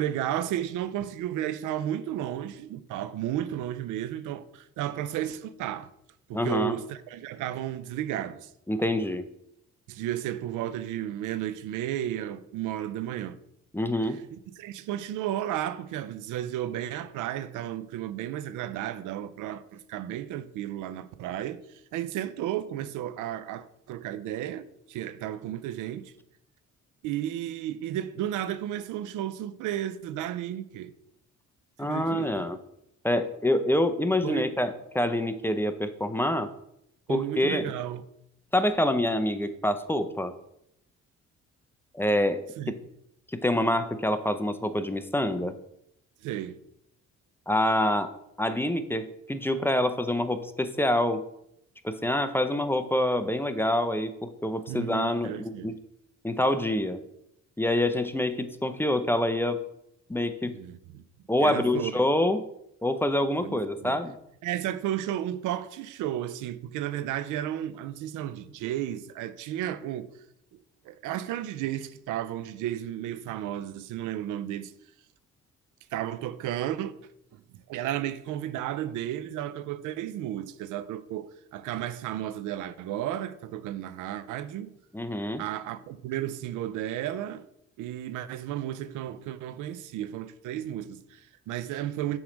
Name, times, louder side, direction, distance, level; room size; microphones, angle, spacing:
voice 1, 0.0-5.9 6.3-8.5 9.9-13.4 14.0-21.6 21.9-26.1 27.0-30.9 31.8-32.5 34.2-34.4 37.1-38.0 42.6-42.7 46.2-46.6 54.7-55.7 60.4-61.0 61.4-61.9 63.4-64.0 64.4-70.1 70.5-74.7 75.9-77.0 77.3-77.4 77.7-84.7 85.4-87.5 87.8-92.2, right 12 dB, 85° right, 0.5 m, -33 dB
voice 2, 6.3-6.7 8.7-9.2 13.7-14.2 31.8-32.6 33.0-36.5 37.1-37.6 38.5-40.3 41.9-42.4 43.3-45.5 47.5-48.1 48.4-51.2 51.8-55.8 56.2-57.0 57.6-59.6 60.1-60.5 61.3-62.4 62.8-64.2 84.9-85.4, left 1 dB, 10° left, 0.5 m, -26 dB
7.1 x 3.2 x 5.0 m
cardioid pair, 90°, 30 cm